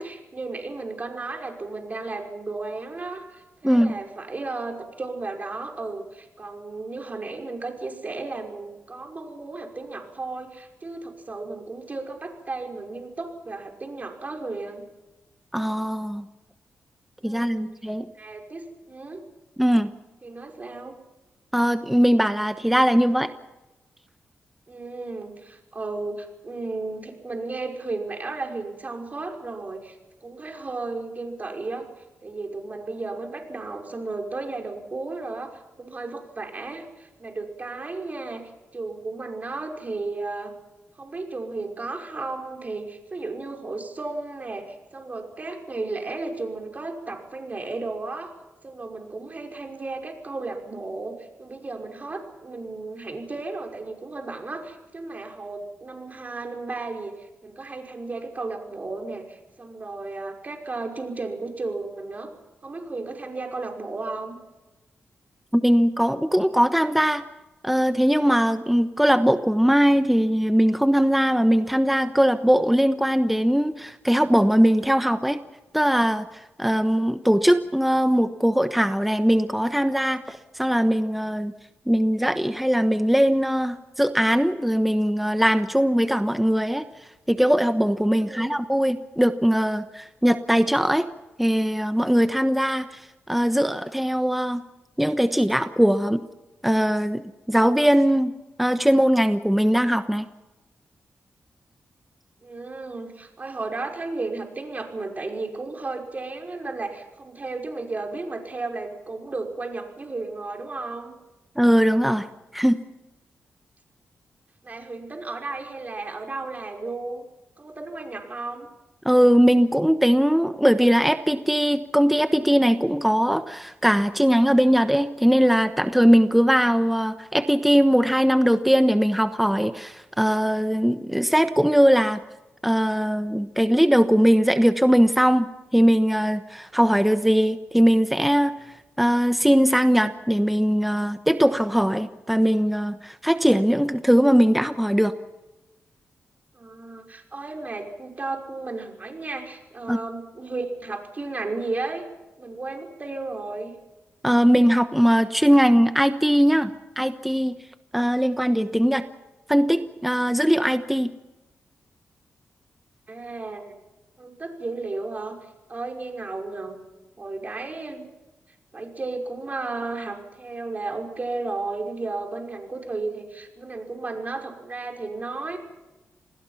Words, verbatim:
Như nãy mình có nói là tụi mình đang làm đồ án đó, thế Ừ. là phải uh, tập trung vào đó. Ừ, còn như hồi nãy mình có chia sẻ là mình có mong muốn học tiếng Nhật thôi, chứ thật sự mình cũng chưa có bắt tay mà nghiêm túc vào học tiếng Nhật đó Huyền. Ờ, thì Ừ. ra là thế. Mà cái ừ, Ừ. thì nói sao? Ờ, mình bảo là thì ra là như vậy. Ừ. Ừ. Ừ. Thì mình nghe Huyền bảo là Huyền xong hết rồi, cũng thấy hơi ghen tị á, tại vì tụi mình bây giờ mới bắt đầu xong rồi tới giai đoạn cuối rồi á, cũng hơi vất vả. Mà được cái nha, trường của mình á thì ờ, không biết trường Huyền có không, thì ví dụ như hội xuân nè, xong rồi các ngày lễ là trường mình có tập văn nghệ đồ á, xong rồi mình cũng hay tham gia các câu lạc bộ. Nhưng bây giờ mình hết, mình hạn chế rồi tại vì cũng hơi bận á, chứ mà hồi năm hai năm ba gì mình có hay tham gia cái câu lạc bộ nè, xong rồi à, các ờ, chương trình của trường mình nữa. Không biết Huyền có tham gia câu lạc bộ không? Mình có cũng có tham gia. Ờ, thế nhưng mà ừ, câu lạc bộ của Mai thì mình không tham gia, mà mình tham gia câu lạc bộ liên quan đến cái học bổng mà mình theo học ấy, tức là ờm, tổ chức ờ, một cuộc hội thảo này mình có tham gia, xong là mình ờ, mình dạy hay là mình lên ờ, dự án rồi mình ờ, làm chung với cả mọi người ấy, thì cái hội học bổng của mình khá là vui, được ờ, Nhật tài trợ ấy, thì ờ, mọi người tham gia ờ, dựa theo ờ, những cái chỉ đạo của ờ, giáo viên ờ, chuyên môn ngành của mình đang học này. Ừ. Ôi, hồi đó thấy Huyền học tiếng Nhật mà tại vì cũng hơi chán á, nên là không theo, chứ mà giờ biết mà theo là cũng được qua Nhật với Huyền rồi đúng không? Ừ, đúng rồi. Mà Huyền tính ở đây hay là ở đâu làm luôn? Có tính qua Nhật không? Ừ, mình cũng tính, bởi vì là ép pê tê, công ty ép pê tê này cũng có cả chi nhánh ở bên Nhật ấy, thế nên là tạm thời mình cứ vào ờ, ép pê tê một hai năm đầu tiên để mình học hỏi ờ, sếp cũng như là ờ, cái leader của mình dạy việc cho mình, xong thì mình ờ, học hỏi được gì thì mình sẽ ờ, xin sang Nhật để mình ờ, tiếp tục học hỏi và mình ờ, phát triển những thứ mà mình đã học hỏi được. À, ôi mà cho mình hỏi nha, Ờ, ờ, Huyền học chuyên ngành gì ấy? Mình quên mất tiêu rồi. Ờ, mình học mà chuyên ngành i tê nhá, i tê ờ, liên quan đến tiếng Nhật, phân tích ờ, dữ liệu i tê. À, phân tích dữ liệu hả? Ơi nghe ngầu nhờ. Hồi đấy phải chi cũng ờ, học theo là ok rồi. Bây giờ bên ngành của Thùy thì bên ngành của mình nó thật ra thì nói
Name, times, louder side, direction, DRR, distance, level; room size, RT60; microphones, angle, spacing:
voice 1, 0.0-14.9 17.2-17.7 18.2-19.2 20.2-20.9 24.7-30.0 30.2-31.9 32.2-40.5 41.0-48.3 48.6-62.3 62.6-64.4 88.2-88.6 102.4-111.2 114.6-117.2 117.6-118.7 146.5-152.0 152.4-153.8 163.1-163.8 164.2-165.4 165.7-166.8 167.2-168.0 168.7-175.6, right 3 dB, 40° right, 3 dB, 5.6 m, -34 dB
voice 2, 3.6-3.9 15.5-16.3 17.2-18.1 19.6-19.9 21.5-23.3 65.5-67.2 67.6-75.4 75.7-81.5 81.9-86.9 87.3-91.1 91.4-94.6 95.0-96.2 96.6-98.3 98.6-100.3 111.6-112.3 112.5-112.8 119.0-132.2 132.6-145.1 149.9-150.0 154.2-157.6 157.9-159.0 159.5-161.1, equal, 5° right, 9 dB, 1.1 m, -20 dB
28.0 x 19.5 x 5.9 m, 1.1 s
cardioid pair, 75°, 4 cm